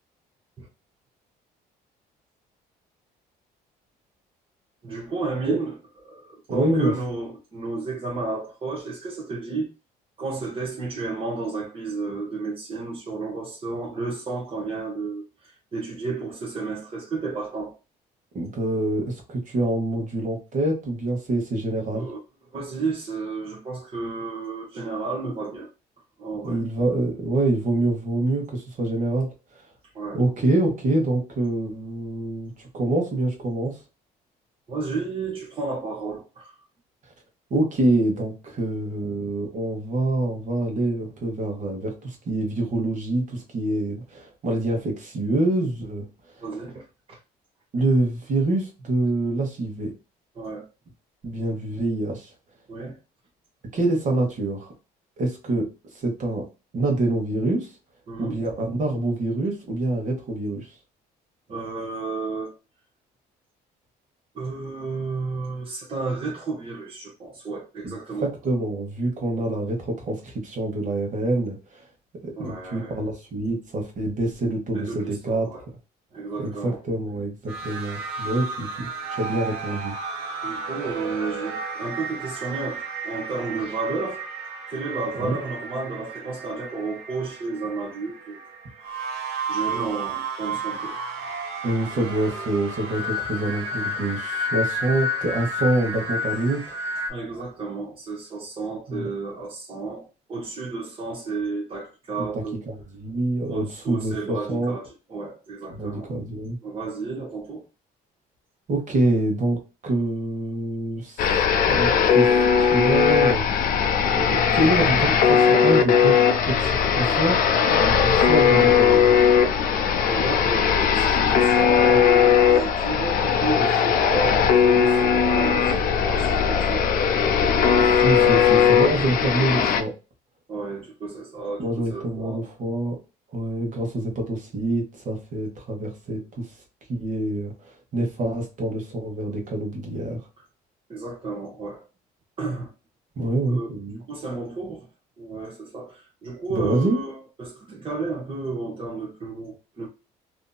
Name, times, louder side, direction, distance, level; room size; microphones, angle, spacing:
voice 1, 4.8-5.8 6.0-9.7 10.2-17.7 21.9-22.2 22.5-25.7 26.2-26.6 29.9-30.2 34.7-36.6 46.4-47.2 50.3-50.7 52.7-53.0 58.1-58.4 61.5-62.5 64.3-68.3 72.4-73.0 74.7-75.7 76.1-76.8 80.4-84.2 84.7-88.4 89.5-91.0 97.1-102.6 103.5-106.1 106.6-107.7 120.1-126.9 130.5-132.4 140.9-141.9 142.4-142.7 143.5-143.7 144.1-144.9 145.2-149.9, right 3 dB, 30° right, 0.9 m, -32 dB
voice 2, 6.5-6.9 18.3-22.1 26.4-29.3 30.1-33.8 37.5-46.1 47.7-49.9 51.2-52.3 53.7-54.7 55.2-56.5 56.7-57.7 58.2-60.7 67.8-67.9 68.2-71.8 72.2-75.5 76.4-80.0 85.2-85.4 91.6-96.6 98.9-99.1 102.2-104.7 105.7-106.6 108.7-111.3 111.7-113.5 114.1-116.2 116.5-119.2 127.7-129.9 131.6-133.0 133.3-136.5 136.9-140.2 143.2-144.0 146.5-147.0, right 2 dB, 50° right, 1.2 m, -26 dB
sound 1, 77.5-97.1, right 1 dB, 80° right, 1.0 m, -32 dB
sound 2, 111.2-129.8, left 7 dB, 60° left, 0.5 m, -19 dB
2.8 x 2.7 x 2.2 m
cardioid pair, 110°, 17 cm